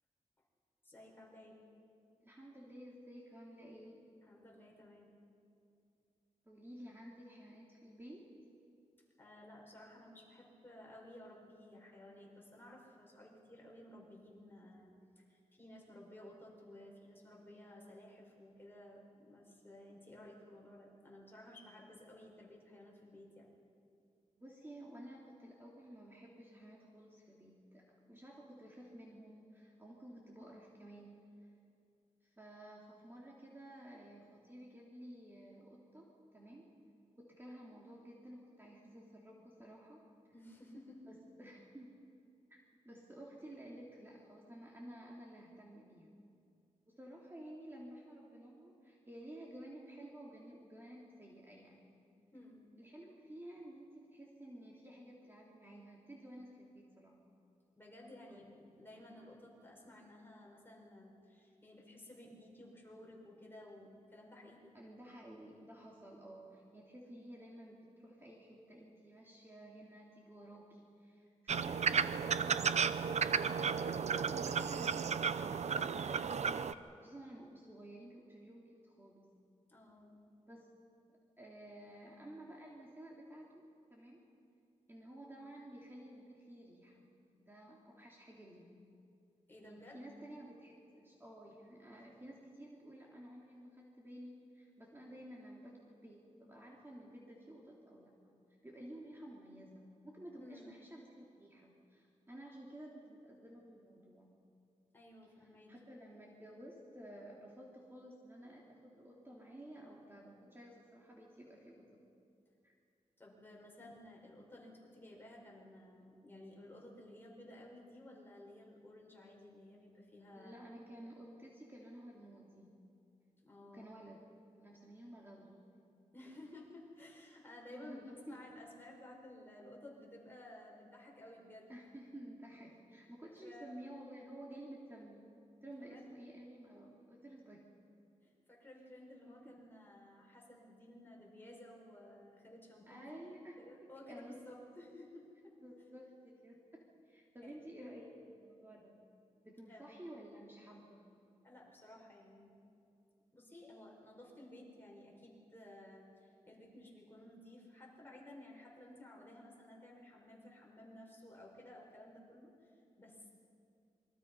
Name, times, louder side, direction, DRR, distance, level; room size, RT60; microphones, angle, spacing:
voice 1, 0.8-1.6 4.3-5.1 9.2-23.5 40.3-41.1 52.3-52.7 57.8-64.7 79.7-80.2 89.5-90.0 100.4-100.8 104.9-105.8 113.2-120.6 123.4-124.0 126.1-131.7 133.4-133.8 135.8-136.1 138.2-143.2 143.6-145.5 147.4-147.6 149.7-149.8 151.4-152.6 153.3-163.3, left 1 dB, 15° left, -2 dB, 5.6 m, -55 dB
voice 2, 2.2-4.0 6.4-8.3 24.4-31.5 32.2-36.7 37.2-40.1 41.1-42.0 42.5-42.6 42.8-46.2 46.9-51.9 52.8-57.3 58.3-58.4 64.7-73.2 73.7-79.4 80.4-80.7 81.1-84.3 84.9-87.1 87.4-88.8 89.6-104.4 105.7-112.1 112.6-112.7 113.8-113.9 120.3-122.8 123.6-124.2 124.6-125.6 127.7-128.4 131.7-135.3 135.6-137.7 139.4-139.6 142.9-143.6 144.1-144.4 145.6-149.1 149.4-151.1, right 1 dB, 15° right, -3 dB, 2.9 m, -53 dB
sound 1, 71.5-76.7, right 6 dB, 60° right, 0.7 m, -33 dB
27.0 x 23.0 x 5.5 m, 2.5 s
wide cardioid pair, 105°, 13 cm